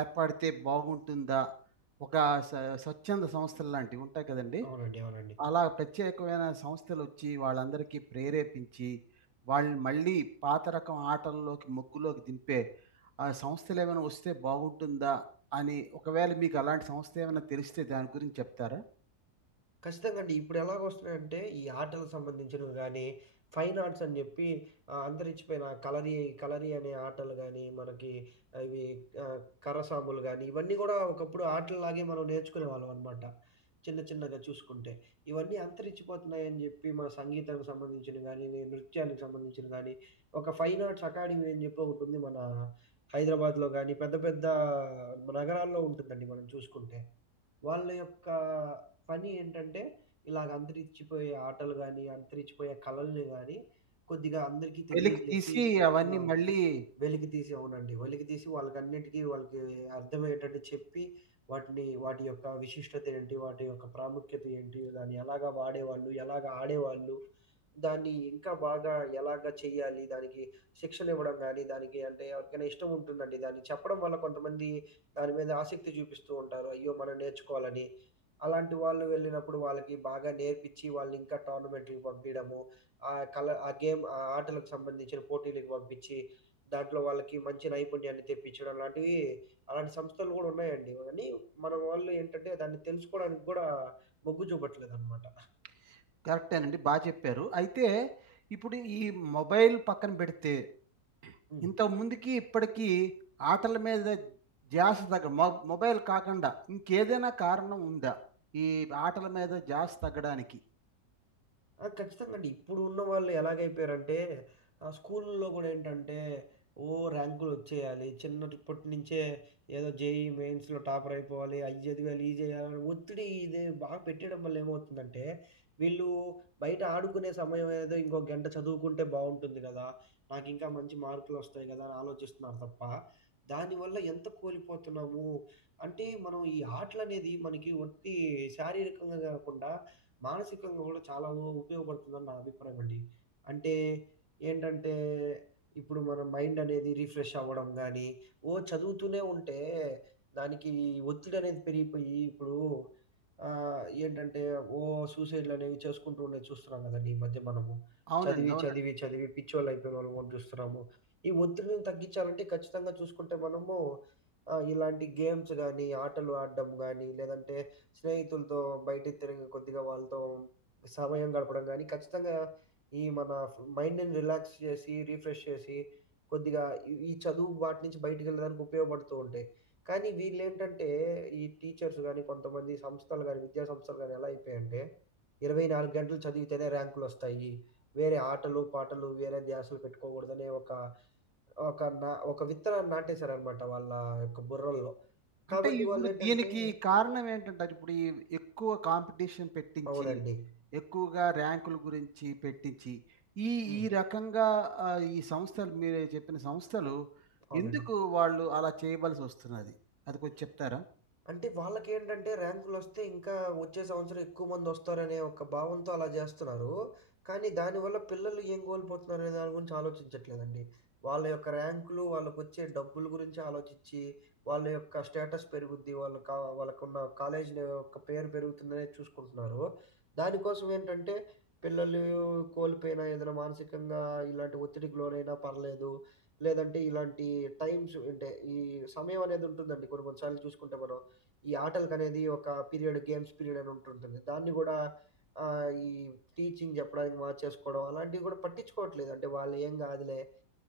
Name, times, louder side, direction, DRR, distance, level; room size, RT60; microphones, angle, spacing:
voice 1, 0.0-1.5 2.1-4.7 5.4-9.0 9.5-12.7 13.2-15.2 15.5-18.8 54.9-56.8 96.2-98.1 98.5-100.7 101.2-101.3 101.6-103.1 103.4-104.3 104.7-108.2 108.5-110.6 158.1-158.7 195.5-199.5 199.7-200.2 200.7-203.0 203.4-207.1 207.5-209.7 210.1-210.8, right 7 dB, 60° right, 14 dB, 1.6 m, -32 dB
voice 2, 4.6-5.4 19.8-33.3 33.8-35.0 35.3-42.7 43.1-47.1 47.6-49.9 50.2-53.6 54.1-55.7 56.0-56.3 57.0-61.1 61.5-67.2 67.8-70.5 70.8-77.9 78.4-82.6 83.0-86.2 86.7-89.4 89.7-93.9 94.2-95.5 101.5-101.7 111.8-114.4 114.8-116.4 116.8-130.0 130.3-133.0 133.5-140.0 140.2-143.1 143.4-144.0 144.4-145.4 145.7-148.1 148.4-150.0 150.3-152.9 153.4-157.8 158.2-160.9 161.2-164.0 164.5-170.5 170.8-172.5 172.9-175.9 176.3-179.5 179.9-184.9 185.4-187.6 187.9-190.9 191.6-194.9 195.5-196.7 199.9-200.5 203.6-203.9 207.5-207.9 211.3-220.7 221.0-224.2 224.5-229.7 230.2-231.2 231.6-236.1 236.4-241.0 241.4-244.9 245.4-250.3, right 3 dB, 40° right, 12 dB, 0.5 m, -36 dB
19.0 x 13.0 x 4.6 m, 0.40 s
omnidirectional pair, 1.8 m